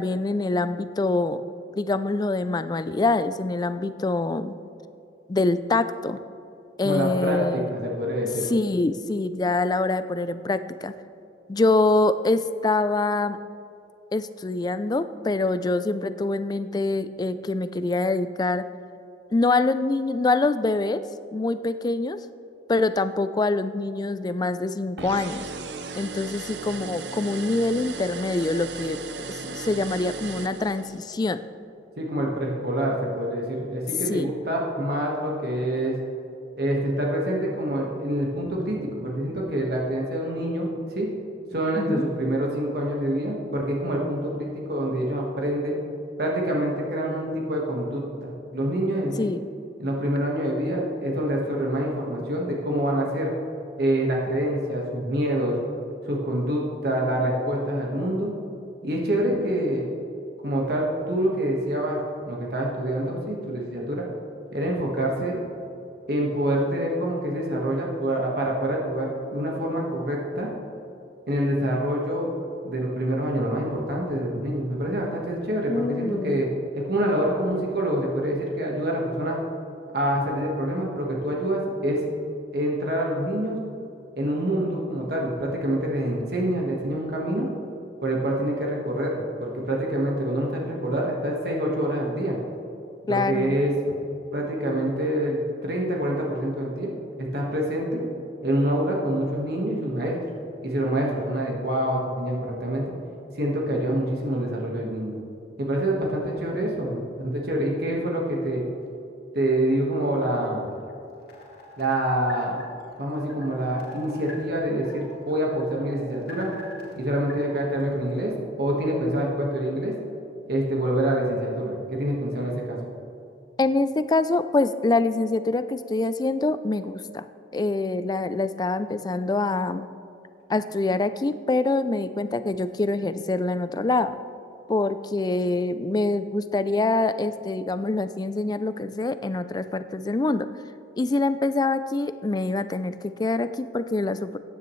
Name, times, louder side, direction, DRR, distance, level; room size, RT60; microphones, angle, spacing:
voice 1, 0.0-1.4 1.8-4.5 5.3-6.2 6.8-7.7 8.5-10.9 11.5-13.4 14.1-18.7 19.3-21.0 21.3-22.2 22.7-25.5 25.9-29.0 29.3-31.4 34.1-34.3 41.7-42.0 49.2-49.4 75.7-76.4 93.1-93.6 123.6-127.2 127.5-129.9 130.5-134.2 134.7-140.5 141.0-144.4, left 2 dB, 25° left, 12 dB, 0.3 m, -25 dB
voice 2, 6.8-8.5 32.0-35.9 36.6-41.1 41.5-45.8 46.2-49.3 49.8-53.3 53.8-55.5 56.0-58.3 58.8-59.9 60.4-62.0 62.3-64.0 64.5-65.4 66.1-70.5 71.3-72.3 72.6-76.5 76.7-79.4 79.9-82.0 82.5-83.6 84.2-87.5 88.0-92.4 93.1-93.7 94.3-98.0 98.4-100.2 100.6-102.9 103.3-105.1 105.6-108.7 109.3-110.7 111.8-112.6 113.0-116.5 117.0-118.3 118.6-119.9 120.5-122.8, right 1 dB, 60° right, -2 dB, 1.5 m, -26 dB
sound 1, 25.0-31.2, right 4 dB, 80° right, 0.7 m, -36 dB
sound 2, 110.6-118.2, left 2 dB, 60° left, 2.3 m, -46 dB
14.5 x 9.5 x 3.2 m, 2.7 s
head